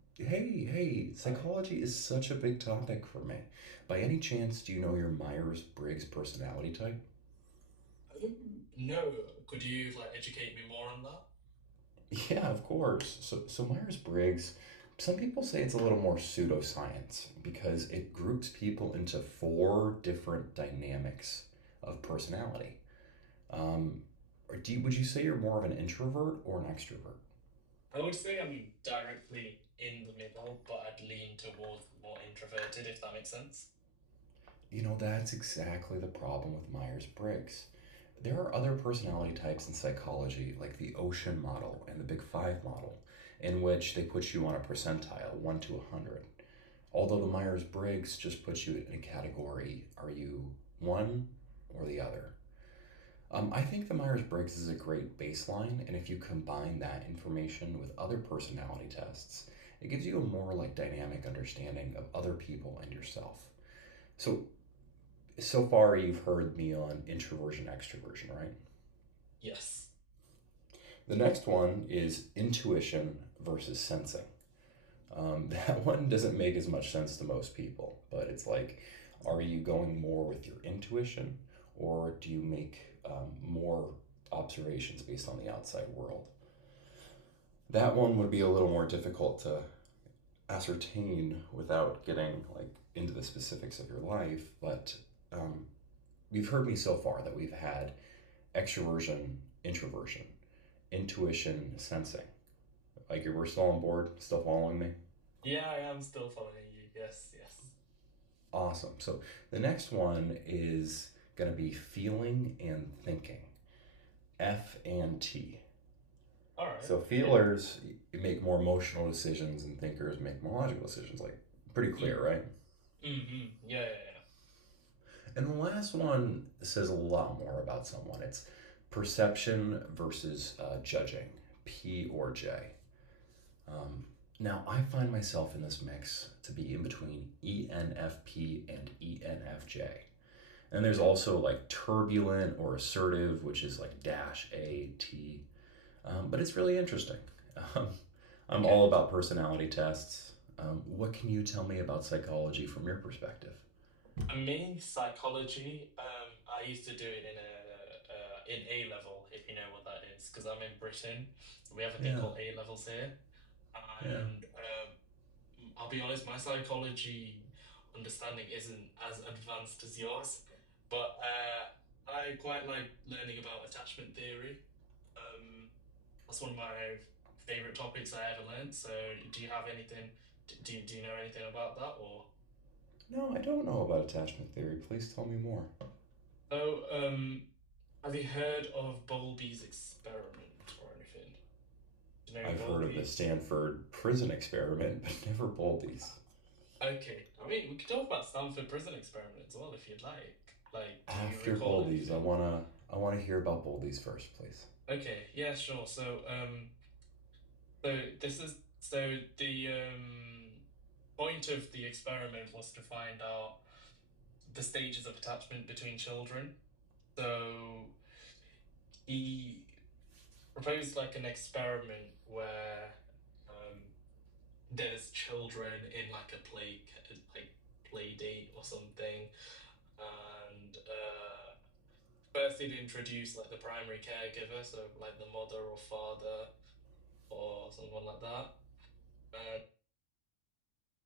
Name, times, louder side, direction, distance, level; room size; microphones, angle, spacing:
voice 1, 0.2-7.0 12.1-21.4 21.8-22.7 23.5-24.0 24.5-27.1 32.6-32.7 34.7-46.2 46.5-46.6 46.9-50.5 50.8-51.2 51.7-52.3 52.7-53.1 53.3-64.4 65.4-68.5 70.8-74.3 75.1-83.9 84.3-86.2 86.9-87.1 87.7-89.7 90.5-92.7 92.9-95.0 95.3-95.6 96.3-98.2 98.5-99.4 99.6-100.2 100.9-102.2 103.1-104.9 108.5-111.1 111.4-113.5 114.4-115.6 116.9-121.3 121.7-122.5 125.1-131.4 131.7-132.7 133.7-134.0 134.4-140.0 140.3-145.4 145.7-147.2 147.6-150.3 150.6-153.6 154.2-154.3 162.0-162.3 164.0-164.3 183.1-185.9 190.6-190.7 192.4-196.2 201.1-204.7, right 4 dB, 70° right, 1.2 m, -36 dB
voice 2, 8.1-11.2 27.9-29.5 29.8-33.7 69.4-69.9 105.4-107.7 116.6-116.9 117.2-117.3 122.0-122.1 123.0-124.2 140.9-141.1 148.5-148.8 154.3-163.5 163.7-164.9 165.6-170.6 170.9-171.7 172.1-174.6 175.2-175.7 176.3-177.1 177.5-182.3 186.5-187.4 188.0-191.4 192.3-193.3 196.8-200.3 200.7-202.2 204.9-206.7 207.8-208.5 208.8-210.6 211.2-213.9 214.4-216.5 217.2-218.6 219.1-219.6 220.6-223.0 223.5-223.9 224.7-227.5 227.9-229.7 230.0-231.5 232.3-236.7 237.3-238.5 239.3-239.6, right 3 dB, 35° right, 1.3 m, -43 dB
6.1 x 2.6 x 3.3 m
omnidirectional pair, 1.3 m